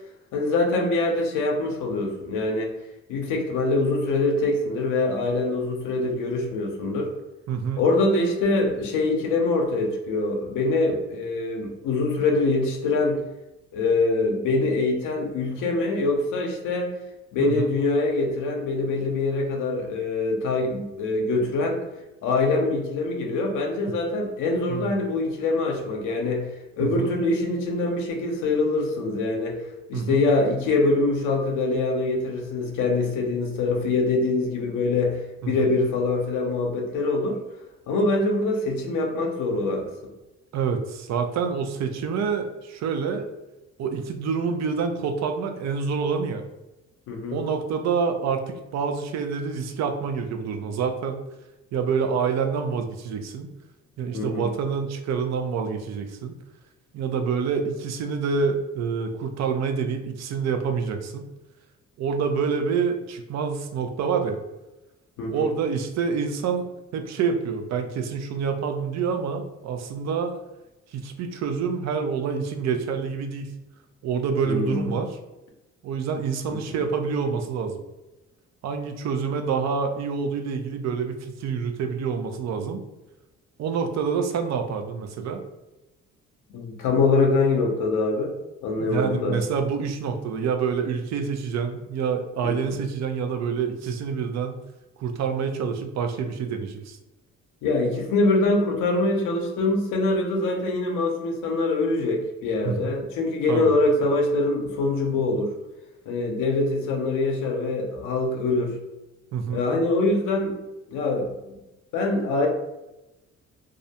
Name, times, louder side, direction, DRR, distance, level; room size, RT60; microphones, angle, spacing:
voice 1, 0.3-2.7 3.1-7.1 7.8-13.2 13.7-16.9 17.3-21.8 22.2-26.5 26.8-37.4 37.9-39.9 47.1-47.4 54.1-54.5 65.2-65.5 74.4-74.9 76.5-76.8 86.5-88.3 88.6-89.4 92.4-92.7 97.6-105.5 106.1-108.8 109.5-110.6 110.9-111.6 111.9-112.5, left 3 dB, 90° left, 1 dB, 0.6 m, -24 dB
voice 2, 7.5-7.8 17.4-17.7 24.7-24.9 26.8-27.1 29.9-30.2 35.4-35.7 40.5-43.3 43.8-46.4 47.3-51.2 51.7-53.5 54.0-56.3 56.9-61.3 62.0-64.4 65.3-70.3 70.9-73.5 74.0-75.2 75.8-77.8 78.6-82.8 83.6-85.4 88.8-94.6 95.0-97.0 102.6-102.9 103.5-103.7 109.3-109.6, right 6 dB, 65° right, 6 dB, 0.5 m, -27 dB
2.4 x 2.1 x 2.8 m, 0.99 s
cardioid pair, 90°, 30 cm